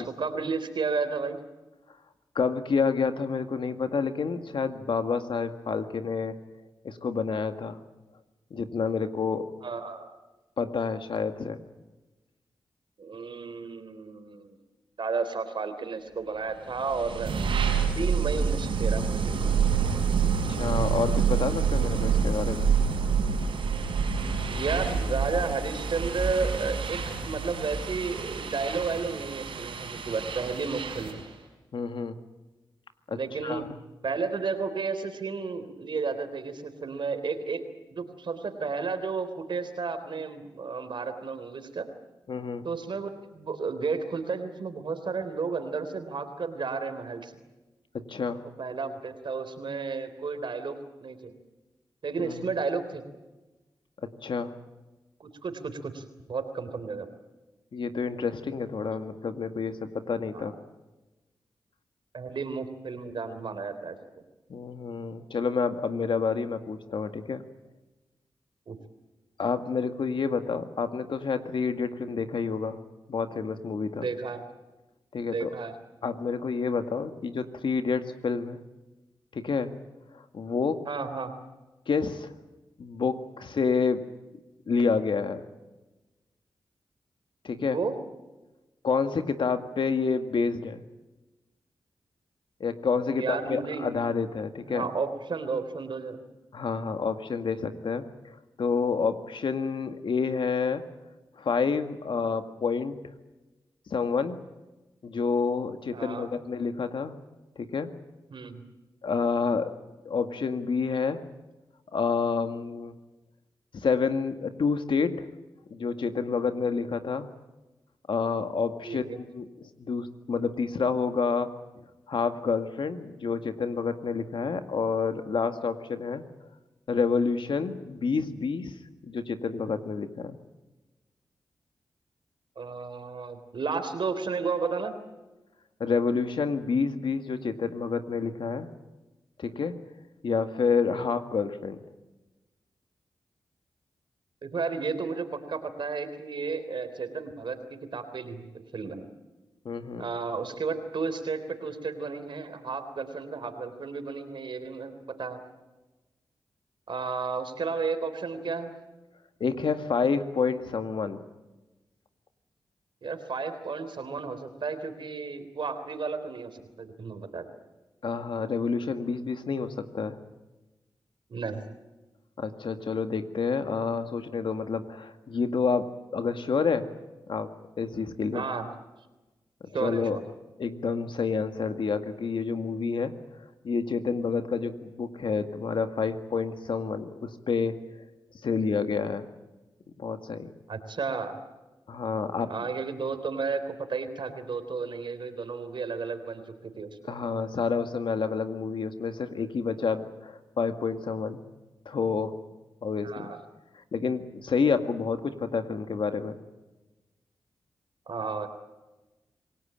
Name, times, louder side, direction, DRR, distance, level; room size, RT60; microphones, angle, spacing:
voice 1, 0.0-1.4 9.6-10.2 13.0-14.6 15.0-17.3 18.0-19.8 24.5-31.2 33.1-33.7 34.0-37.6 37.9-41.9 42.6-47.3 48.6-51.3 52.0-53.0 55.2-57.1 60.3-60.6 62.1-64.0 68.7-68.8 73.9-74.4 75.3-75.7 80.9-81.3 87.6-87.9 93.1-93.9 94.7-96.2 105.9-106.3 108.3-108.6 118.8-119.2 132.6-134.9 144.4-149.1 150.0-155.4 156.9-158.7 163.0-167.4 171.3-171.6 178.3-178.7 179.7-180.2 190.7-191.4 192.5-193.6 193.9-196.4 196.8-197.1 203.0-203.4 208.1-208.5, right 4 dB, 65° right, 9 dB, 3.6 m, -32 dB
voice 2, 2.4-6.4 6.8-7.8 8.5-9.5 10.6-11.6 20.5-22.7 31.7-32.2 33.1-33.7 42.3-42.7 48.1-48.4 52.3-52.4 54.2-54.5 57.7-60.5 64.5-67.4 69.4-72.8 73.1-74.1 75.1-75.5 76.0-78.6 79.3-79.7 80.1-80.8 81.9-82.3 82.8-84.0 84.7-85.4 87.4-87.8 88.8-90.8 92.6-94.9 96.5-100.8 101.4-103.0 103.9-104.4 105.0-107.2 107.6-107.9 109.0-109.7 110.1-111.2 111.9-112.9 113.7-115.3 115.7-117.3 118.1-119.0 119.3-121.5 122.1-126.2 126.9-128.7 129.0-130.4 135.8-138.7 139.4-139.7 140.2-141.8 149.7-150.1 159.4-161.2 168.0-170.2 172.4-176.9 177.3-177.5 177.8-178.4 179.6-180.2 180.6-183.1 183.6-187.8 188.4-189.3 190.0-190.5 191.9-192.5 197.1-201.4 201.9-202.3 202.8-203.3 203.9-206.4, left 5 dB, 70° left, 8 dB, 1.9 m, -29 dB
sound 1, 16.6-31.3, right 6 dB, 85° right, 5.2 m, -27 dB
26.5 x 18.0 x 8.9 m, 1.1 s
cardioid pair, 50°, 9 cm